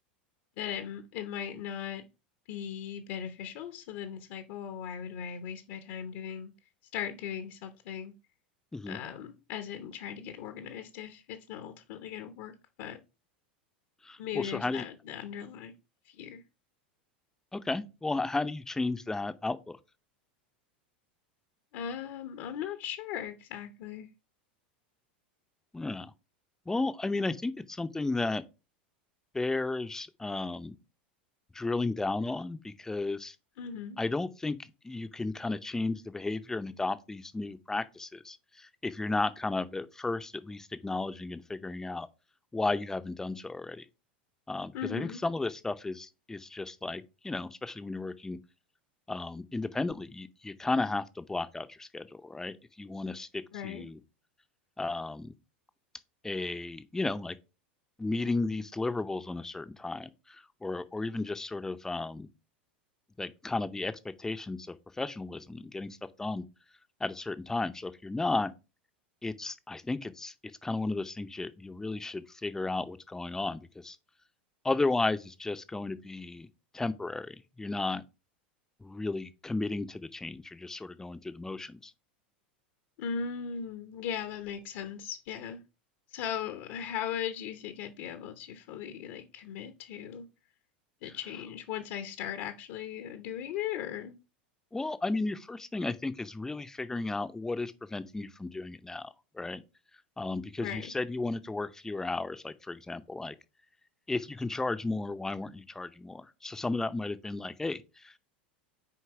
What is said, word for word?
that it, m- it might not be beneficial. So then it's like, oh, why would I waste my time doing, start doing something Mhm. um, as in trying to get organized if it's not ultimately going to work? But Well, maybe so there's how do you that the underlying fear. okay. Well, h how do you change that outlook? Um, I'm not sure exactly. Yeah. Well, I mean, I think it's something that bears, um, drilling down on because Mm-hmm. I don't think you can kinda change the behavior and adopt these new practices if you're not kind of at first at least acknowledging and figuring out why you haven't done so already. Um, because I think Mm-hmm. some of this stuff is is just like, you know, especially when you're working um, independently, you, you kind of have to block out your schedule, right? If you want to stick Right. to um, a, you know, like meeting these deliverables on a certain time, or or even just sort of um, like kind of the expectations of professionalism and getting stuff done at a certain time. So if you're not, it's I think it's it's kind of one of those things you you really should figure out what's going on because otherwise it's just going to be temporary. You're not really committing to the change. You're just sort of going through the motions. Mm, yeah, that makes sense. Yeah. So, how would you think I'd be able to fully like commit to the change once I start actually uh, doing it, or? Well, I mean, your first thing I think is really figuring out what is preventing you from doing it now, right? Um, because you Right. said you wanted to work fewer hours. Like, for example, like if you can charge more, why weren't you charging more? So some of that might have been like, hey,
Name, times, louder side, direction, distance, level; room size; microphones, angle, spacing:
voice 1, 0.6-2.1 2.5-6.5 6.9-8.1 8.9-13.0 14.2-15.8 16.1-16.4 21.7-24.1 33.6-34.0 44.7-45.2 53.5-53.9 83.0-85.6 86.1-90.3 91.0-94.2 100.6-100.9, left 8 dB, 55° left, 0.9 m, -38 dB
voice 2, 14.0-14.9 17.5-19.8 25.7-26.1 26.7-28.4 29.3-30.8 31.5-33.4 34.0-42.1 42.5-43.9 44.5-48.4 49.1-54.0 54.8-55.3 56.2-57.3 58.0-60.1 60.6-62.3 63.2-66.4 67.0-68.5 69.2-70.3 70.6-74.0 74.6-76.5 76.7-78.0 78.8-81.9 94.7-99.1 99.3-99.6 100.2-103.3 104.1-108.2, left 3 dB, 10° left, 0.7 m, -34 dB
6.6 x 4.7 x 4.7 m
figure-of-eight pair, 85°, 5 cm